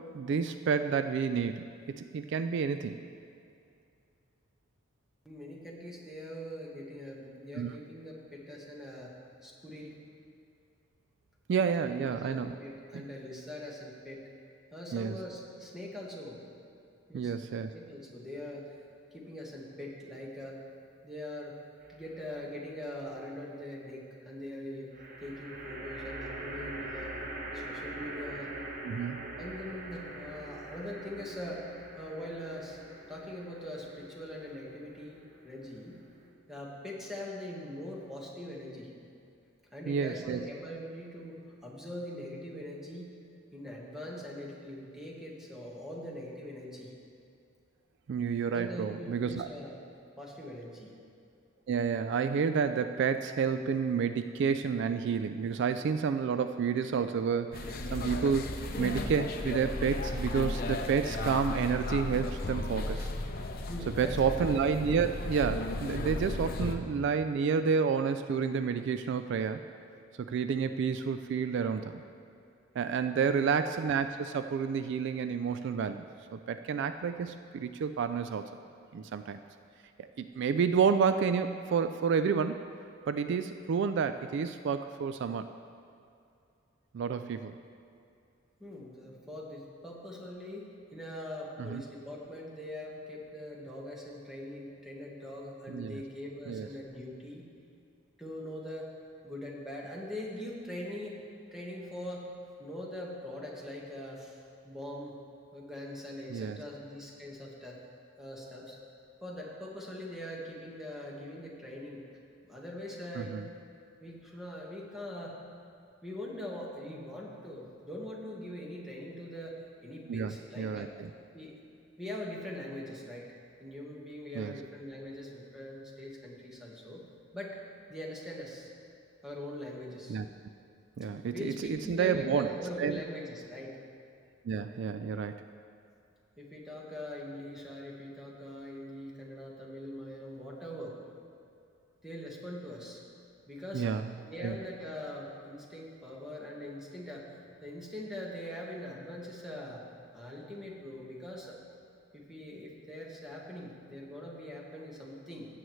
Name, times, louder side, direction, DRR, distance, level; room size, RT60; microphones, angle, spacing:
voice 1, 0.0-3.0 7.6-7.7 11.5-12.5 12.9-13.0 14.9-15.1 17.1-17.7 28.8-29.3 39.9-40.4 48.1-49.5 51.7-58.5 58.8-63.1 64.0-69.6 70.2-72.0 72.8-76.0 76.3-78.5 78.9-79.4 80.0-82.6 83.1-85.5 86.9-87.5 91.6-91.8 95.7-96.0 96.5-96.7 106.3-106.6 113.2-113.4 120.1-121.1 124.4-124.6 130.1-130.3 131.0-132.5 132.8-133.0 134.5-135.5 143.7-144.0 144.4-144.6, right 6 dB, 65° right, 10 dB, 0.3 m, -30 dB
voice 2, 5.2-9.1 9.4-10.0 12.0-14.2 14.7-16.4 17.1-17.3 17.7-18.8 19.1-20.6 21.0-21.5 21.9-24.9 25.2-27.1 27.5-28.5 29.3-31.6 32.0-36.0 36.5-38.9 39.7-43.1 43.5-46.9 48.5-49.7 50.2-50.9 63.7-64.4 64.7-65.0 88.6-97.4 98.2-98.9 99.2-101.2 101.5-102.3 102.6-105.2 105.5-107.8 108.2-108.8 109.2-112.0 112.4-113.4 114.0-115.4 116.0-119.6 119.8-120.9 121.3-121.5 122.0-123.3 123.6-127.0 127.3-127.6 127.9-128.7 129.2-130.2 131.3-133.8 136.4-141.0 142.0-143.0 143.5-143.9 144.3-149.8 150.1-151.6 152.1-155.5, left 1 dB, ahead, -4 dB, 1.4 m, -42 dB
sound 1, 21.8-22.4 24.9-36.3, right 2 dB, 45° right, 1.1 m, -44 dB
sound 2, 57.5-66.8, left 2 dB, 50° left, 0.7 m, -35 dB
15.5 x 7.9 x 3.1 m, 2.5 s
head